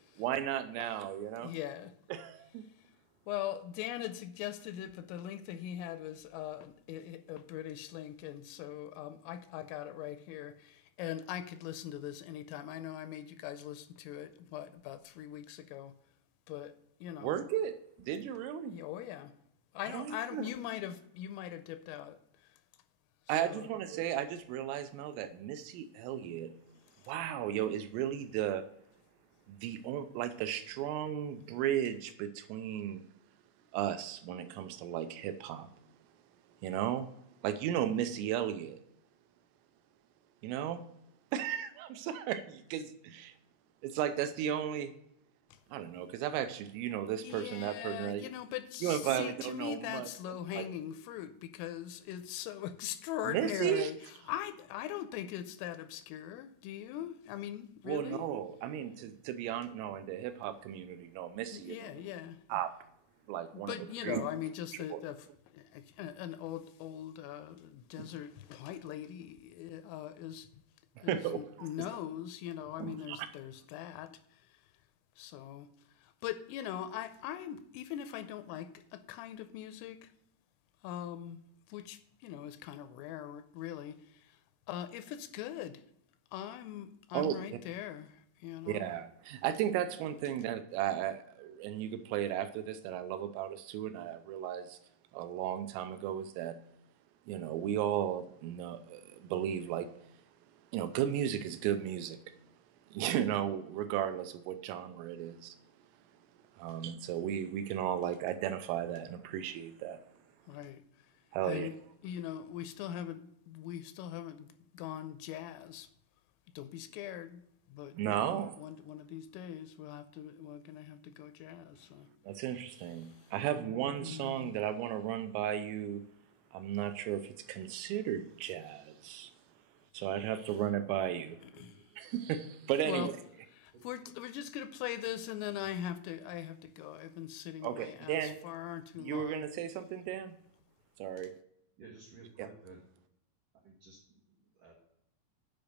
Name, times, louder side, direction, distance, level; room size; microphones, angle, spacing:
voice 1, 0.2-1.5 2.1-2.6 17.2-18.7 19.8-20.5 23.3-26.5 27.1-28.7 29.5-33.0 33.7-35.7 36.6-37.1 37.4-38.8 40.4-40.9 41.3-43.3 43.8-44.9 45.7-48.3 48.8-50.7 53.2-53.9 57.8-62.1 62.5-62.7 63.3-64.2 64.9-65.0 68.0-68.1 71.0-71.7 72.8-73.2 87.1-87.6 88.7-94.8 95.1-96.6 97.3-99.9 100.7-102.2 102.9-105.6 106.6-110.0 111.3-111.7 117.9-118.6 122.2-126.0 126.5-129.3 129.9-131.7 132.0-133.2 137.6-138.4 139.0-140.4 141.0-141.4 142.4-142.5, right 10 dB, 85° right, 3.2 m, -35 dB
voice 2, 1.4-1.9 3.3-15.9 16.5-16.7 17.0-17.4 18.7-19.3 19.7-22.2 23.4-23.7 47.2-54.0 54.3-58.2 61.5-62.4 63.5-65.3 65.5-70.5 71.0-74.2 75.2-75.7 76.2-80.1 80.8-81.4 81.7-84.0 84.7-85.8 86.3-88.1 88.4-88.9 110.5-110.8 111.4-111.7 112.0-114.5 114.7-115.9 116.6-117.4 117.7-122.1 124.0-124.5 131.4-131.8 132.9-133.1 133.6-139.4, left 11 dB, 85° left, 3.1 m, -41 dB
voice 3, 141.8-142.8 143.6-144.7, right 4 dB, 70° right, 2.0 m, -54 dB
8.9 x 5.2 x 6.4 m
omnidirectional pair, 5.9 m